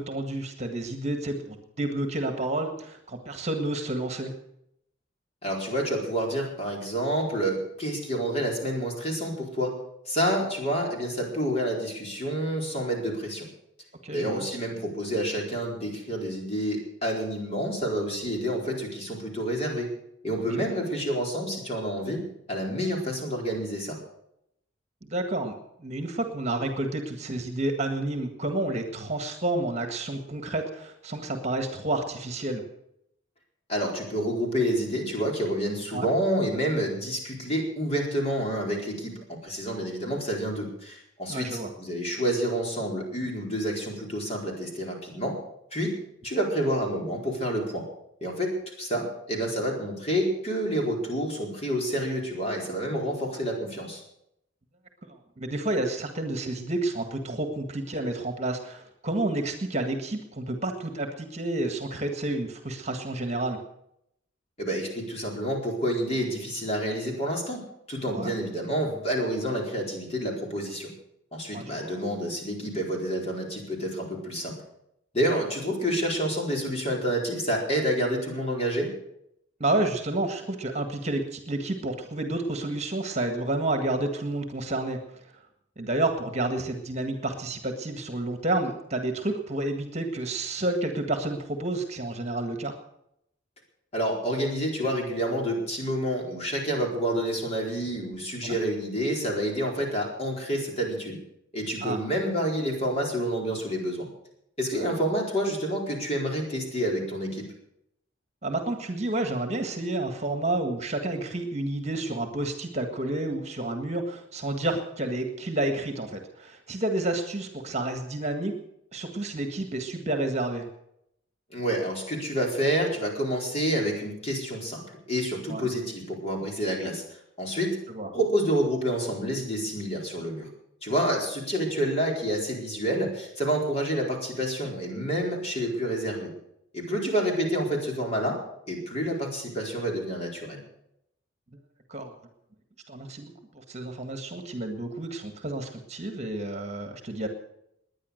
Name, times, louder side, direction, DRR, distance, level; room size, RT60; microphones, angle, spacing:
voice 1, 0.0-4.3 14.0-14.4 20.4-20.7 25.0-25.5 25.8-32.6 35.9-36.1 41.3-41.7 55.4-63.6 68.1-68.3 71.5-71.9 79.6-85.0 85.8-92.7 98.4-98.6 101.8-102.0 104.7-104.9 108.4-118.5 118.9-120.7 125.5-125.7 127.9-128.1 141.9-142.1 142.9-147.3, right 2 dB, 35° right, 6 dB, 1.7 m, -30 dB
voice 2, 5.4-9.7 10.1-13.5 14.1-19.9 20.2-22.2 22.5-24.0 33.7-45.4 45.7-46.0 46.2-47.8 48.2-54.0 64.6-67.6 67.9-70.9 71.3-74.5 75.1-78.9 93.9-101.2 101.5-104.1 104.6-107.5 121.5-127.0 127.4-127.8 128.1-130.5 130.8-136.3 136.7-138.4 138.7-140.6, equal, 30° left, 0 dB, 4.2 m, -28 dB
20.0 x 9.9 x 6.5 m, 0.77 s
head